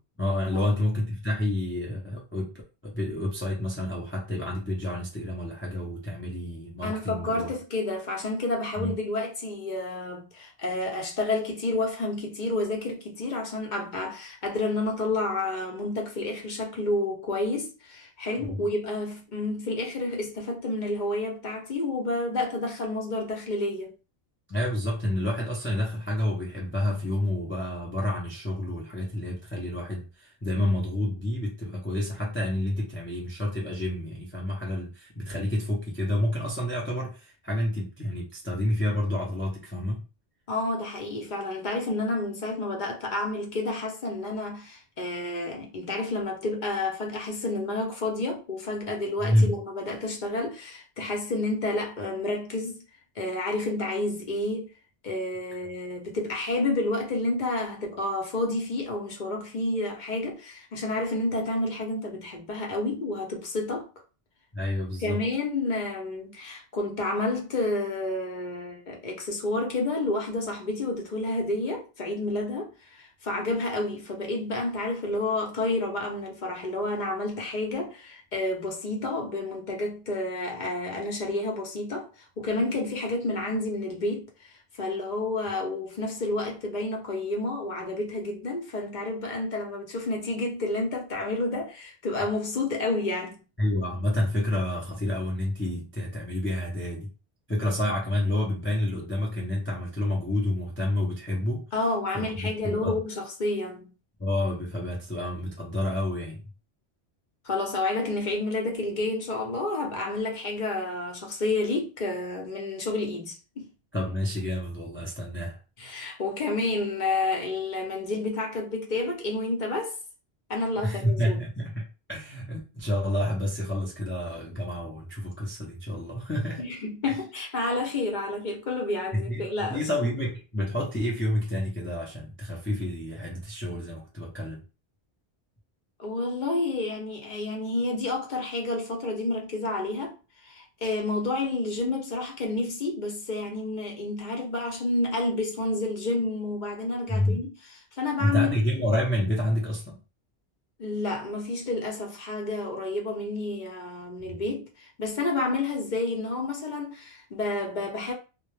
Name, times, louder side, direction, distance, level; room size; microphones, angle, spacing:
voice 1, 0.0-7.5 8.8-8.9 18.4-18.6 24.5-40.0 49.2-49.5 64.5-65.2 93.6-97.1 97.5-101.7 102.1-103.0 104.2-106.5 113.9-115.6 120.8-126.7 127.1-127.2 129.1-134.6 147.1-147.4 148.2-150.0 154.2-154.4, left 1 dB, 20° left, 0.3 m, -29 dB
voice 2, 6.8-23.9 40.5-52.8 53.2-54.7 55.0-63.9 65.0-82.1 82.4-84.5 84.8-93.4 101.7-103.9 107.4-113.7 115.8-120.0 120.5-121.4 126.6-129.9 136.0-140.2 140.4-147.5 148.0-148.5 150.8-158.1, left 2 dB, 50° left, 0.7 m, -30 dB
2.2 x 2.0 x 3.1 m
omnidirectional pair, 1.1 m